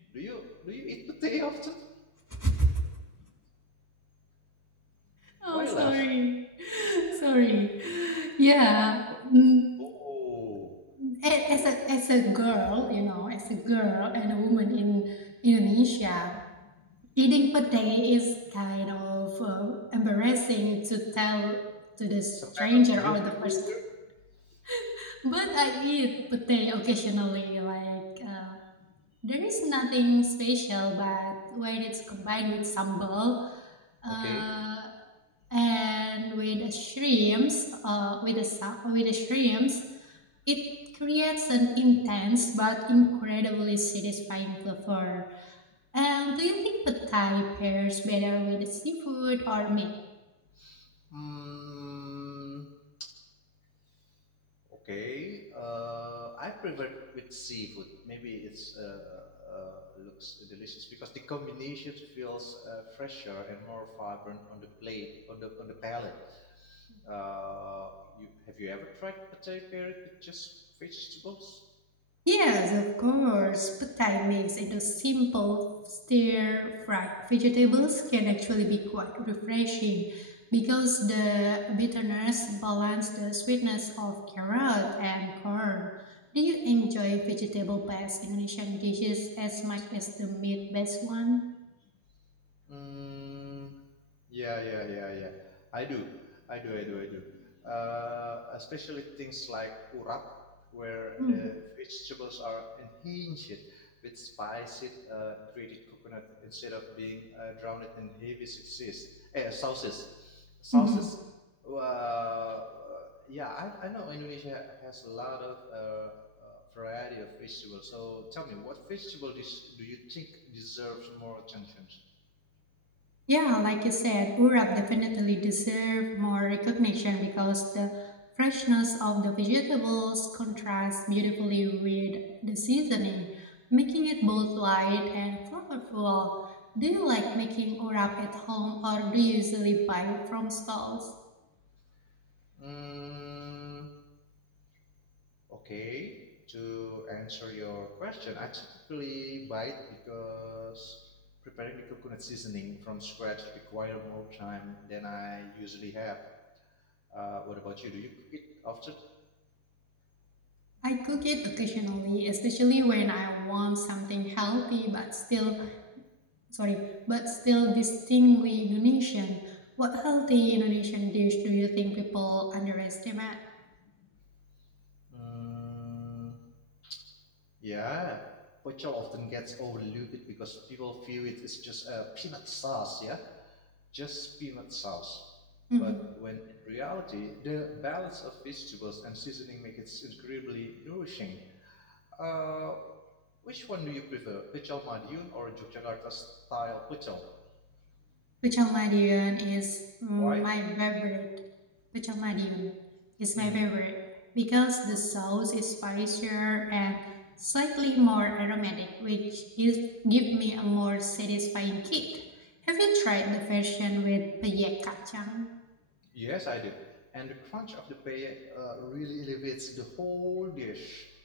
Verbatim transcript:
Do you do you eat pate often? Oh, Why sorry. Sorry. Yeah. mm, Oh, a- As a as a girl, you know, as a girl and a woman in Indonesia, eating pate is kind of uh, embarrassing to tell to the sometimes stranger or you the you person. you But I eat pate occasionally. Like uh, there is nothing special, but when it's combined with sambal okay. uh, and with the shrimps, uh, with the sa- with the shrimps, it creates an intense but incredibly satisfying flavor. And do you think pad thai pairs better with seafood or meat? Mm, okay. Uh, I prefer with seafood. Maybe it's uh, uh, looks delicious because the combination feels uh, fresher and more vibrant on the plate on the on the palate. Uh, you have you ever tried pate paired with just vegetables? Yes, of course. Pad thai mix into simple stir-fried vegetables can actually be quite refreshing because the bitterness balance the sweetness of carrot and corn. Do you enjoy vegetable-based Indonesian dishes as much as the meat-based one? Mm, yeah, yeah, yeah, yeah. I do, I do, I do, I do. Uh, especially things like urap, where the Mm. vegetables are enhanced with spiced, uh, grated coconut instead of being uh, drowned in heavy sauces. Eh, sauces, sauces. Mhm. Uh, yeah, I, I know Indonesia has a lot of uh, uh, variety of vegetables. So tell me, what vegetable dish do you think deserves more attention? Yeah, like you said, urap definitely deserve more recognition because the freshness of the vegetables contrasts beautifully with the seasoning, making it both light and flavorful. Do you like making urap at home or do you usually buy it from stalls? Mm, okay. To answer your question, I typically buy it because preparing the coconut seasoning from scratch require more time than I usually have. Uh, what about you? Do you cook it often? I cook it occasionally, especially when I want something healthy but still sorry, but still distinctly Indonesian. What healthy Indonesian dish do you think people underestimate? Mm, yeah. Pocol often gets overlooked because people feel it is just a peanut sauce, yeah? Just peanut sauce. But Mhm. when in reality, the balance of vegetables and seasoning make it incredibly nourishing. Uh, which one do you prefer, pecel Madiun or Yogyakarta style pecel? Pecel Madiun is mm, Why? my favorite. Pecel Madiun is my Mm, favorite because the sauce is spicier and slightly more aromatic, which gives give me a more satisfying kick. Have you tried the version with peyek kacang? yes, I do. And the crunch of the peye uh, really elevates the whole dish.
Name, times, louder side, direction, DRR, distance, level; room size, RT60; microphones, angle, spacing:
voice 1, 0.1-1.8 5.5-6.0 7.2-7.3 9.8-10.8 11.5-11.7 22.3-23.8 34.1-34.5 50.6-50.8 51.1-52.7 53.0-53.1 54.9-56.9 57.3-68.3 68.6-69.2 69.4-69.9 70.2-70.5 70.8-71.6 92.7-93.7 94.3-95.3 95.7-96.1 96.5-100.2 100.7-103.9 104.1-105.7 106.0-109.0 109.3-111.1 111.6-122.0 142.6-143.9 145.5-146.1 146.5-149.7 150.1-150.9 151.6-156.2 157.1-158.9 175.1-176.4 176.8-177.0 177.6-178.2 178.6-180.1 180.4-183.2 183.9-185.2 185.8-191.4 191.7-191.8 192.2-192.8 193.4-196.2 196.5-197.2 200.2-200.5 203.3-203.7 216.1-216.7 217.1-221.1, left 2 dB, 70° left, 3 dB, 1.3 m, -39 dB
voice 2, 5.4-9.7 11.0-16.4 17.2-21.6 22.0-23.5 24.6-28.6 29.2-33.6 34.0-34.9 35.5-39.8 40.5-40.6 41.0-45.5 45.9-49.9 72.2-75.6 75.9-91.4 101.2-101.4 110.7-111.1 123.3-128.0 128.4-136.3 136.7-141.0 160.8-165.7 166.6-166.8 167.1-173.3 185.7-186.0 198.4-201.3 201.9-202.7 203.2-203.9 204.3-207.0 207.4-212.2 212.7-215.5, equal, 5° right, 1 dB, 1.5 m, -27 dB
27.0 x 25.0 x 6.4 m, 1.1 s
omnidirectional pair, 5.6 m